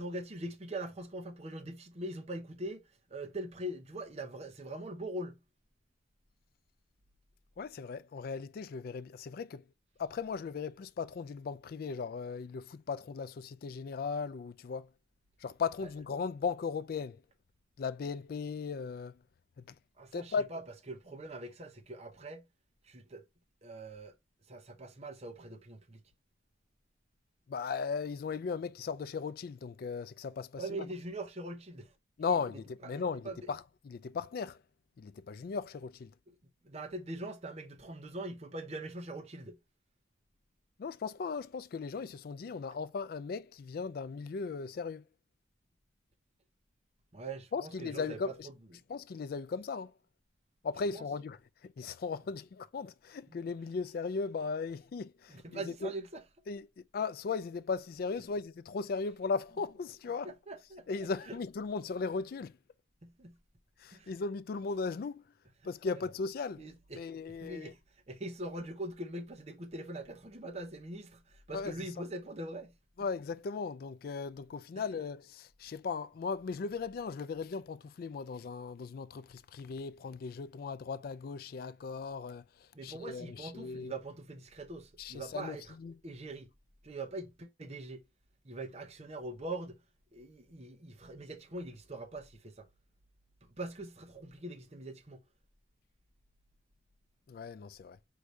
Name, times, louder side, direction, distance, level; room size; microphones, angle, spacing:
voice 1, 0.0-2.8 3.1-5.4 20.0-22.4 22.9-23.2 23.6-24.1 24.5-26.0 30.6-31.9 32.8-33.4 36.3-36.4 36.6-39.6 47.1-48.5 50.9-51.0 53.3-53.4 55.3-56.2 60.2-61.4 63.0-63.4 63.9-64.1 66.6-67.1 67.4-67.8 68.1-72.7 82.7-85.7 86.0-86.5 86.8-88.0 88.4-89.8 90.1-92.7 93.6-95.2, right 1 dB, 35° right, 0.7 m, -42 dB
voice 2, 7.6-9.6 10.0-14.9 15.4-17.2 17.8-19.1 19.6-19.8 20.1-20.6 27.5-30.6 32.2-34.6 35.0-36.1 40.8-45.0 47.5-48.5 48.9-49.9 50.6-55.9 56.5-60.3 60.9-62.6 63.8-65.3 65.6-66.6 67.0-67.7 71.5-71.8 73.0-83.9 85.0-86.0 97.3-98.0, left 5 dB, 50° left, 0.3 m, -37 dB
4.7 x 2.7 x 3.1 m
head